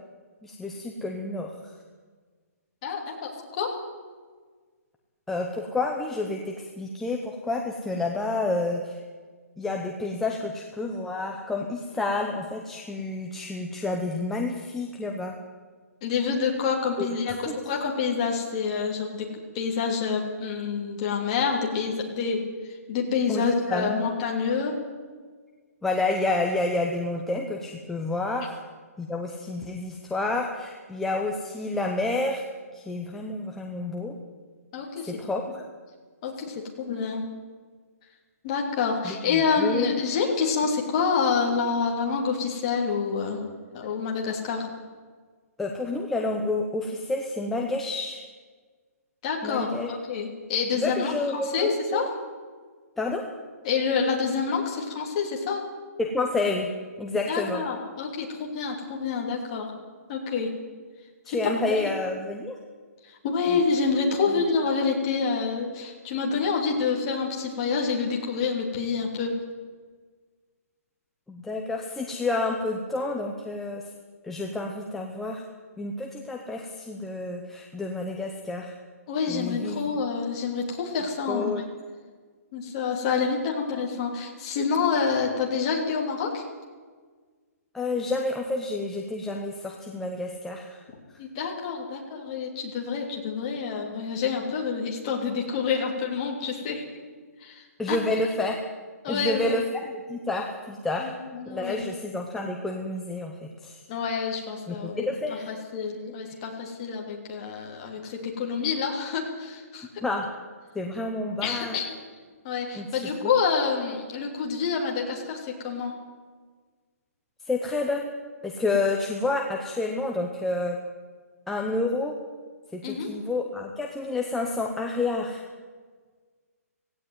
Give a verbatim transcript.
plus le sud que le nord. Ah, d'accord. Pourquoi? Euh, pourquoi? Oui, je vais t'expliquer pourquoi. Parce que là-bas, euh, il y a des paysages que tu peux voir, comme Issal. En fait, tu, tu, tu as des vues magnifiques là-bas. Des vues de quoi comme paysage? Il y a quoi, c'est quoi comme paysage? C'est euh, genre des paysages euh, hum, de la mer, des paysages, des, des paysages Oui, euh, euh, montagneux. voilà, il y a, il y a- il y a des montagnes que tu peux voir. Il y a aussi des histoires. Il y a aussi la mer qui est vraiment, vraiment beau. Ah, ok, C'est c'est propre. ok, c'est trop bien. D'accord. L'eau Et est euh, bleue. j'ai une question, c'est quoi euh, la, la langue officielle au, euh, au Madagascar? Euh, pour nous, la langue o- officielle, c'est malgache. D'accord, Malgache. ok. Et Tu veux deuxième que langue, français, c'est je... ça? Pardon? Et le- la deuxième langue, c'est le français, c'est ça? C'est français, oui. Exactement. D'accord, ok, trop bien, trop bien, d'accord. Ok, Tu c'est aimerais parfait. euh, venir? Ouais, j'aimerais trop venir en vérité. euh, tu m'as donné envie de faire un petit voyage et de découvrir le pays un peu. D'accord. Si tu as un peu de temps, donc euh, je t'invite à voir une petite aperçu de, de Madagascar. Ouais, j'aimerais Les trop, îles, euh, j'aimerais trop faire ça en vrai. côtes. Ça, ça a l'air hyper intéressant. Sinon, euh, t'as déjà été au Maroc? Euh, jamais, en fait, j'ai- j'étais jamais sortie de Madagascar. D'accord, d'accord. Et tu devrais, tu devrais euh, voyager un peu, euh, histoire de découvrir un peu le monde, tu sais. Je vais le faire. Ouais, Je vais le faire ouais. mais plus tard, plus tard. Là, je Ouais. suis en train d'économiser, en fait. Ouais, je pense que Mais je vais ouais, le c'est faire. pas facile. Ouais, c'est pas facile avec, euh, avec cette économie-là. Ah, c'est vraiment bas, Ouais. un Bah, petit du coup, peu. euh, le coût de vie à Madagascar, c'est comment? C'est très bas. Parce que tu vois, actuellement, donc euh, un euro, c'est Mhm. équivaut à quatre mille cinq cents arrière.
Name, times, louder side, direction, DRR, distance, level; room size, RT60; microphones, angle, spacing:
voice 1, 0.4-1.5 5.3-9.0 9.6-15.3 17.0-17.1 17.5-17.6 23.3-24.0 25.8-28.6 29.0-32.4 32.7-34.1 35.0-35.6 39.0-39.9 45.6-48.2 49.4-49.9 50.8-52.1 53.0-53.2 56.0-56.7 57.0-57.6 61.3-62.6 63.5-63.6 71.3-73.8 74.2-75.4 75.8-78.7 79.3-80.0 81.3-81.6 87.7-90.9 97.8-98.6 99.1-101.1 101.5-103.8 104.7-105.5 110.0-110.3 110.7-111.8 112.7-113.3 117.5-118.0 118.4-120.8 121.5-122.2 122.7-125.4, left 2 dB, 5° left, 0 dB, 0.7 m, -29 dB
voice 2, 2.8-3.8 16.0-19.3 19.5-24.7 34.7-35.1 36.2-37.2 38.4-43.4 43.7-44.7 49.2-52.1 53.6-55.6 57.3-59.8 60.1-60.5 61.3-61.8 63.0-69.3 79.1-81.5 82.5-86.4 91.2-96.8 97.4-98.0 99.0-99.7 101.0-101.9 103.9-105.1 105.5-109.9 111.4-111.9 112.4-115.9 122.8-123.1, left 5 dB, 25° left, 0 dB, 2.9 m, -27 dB
17.0 x 17.0 x 9.4 m, 1.5 s
hypercardioid pair, 175°, 9 cm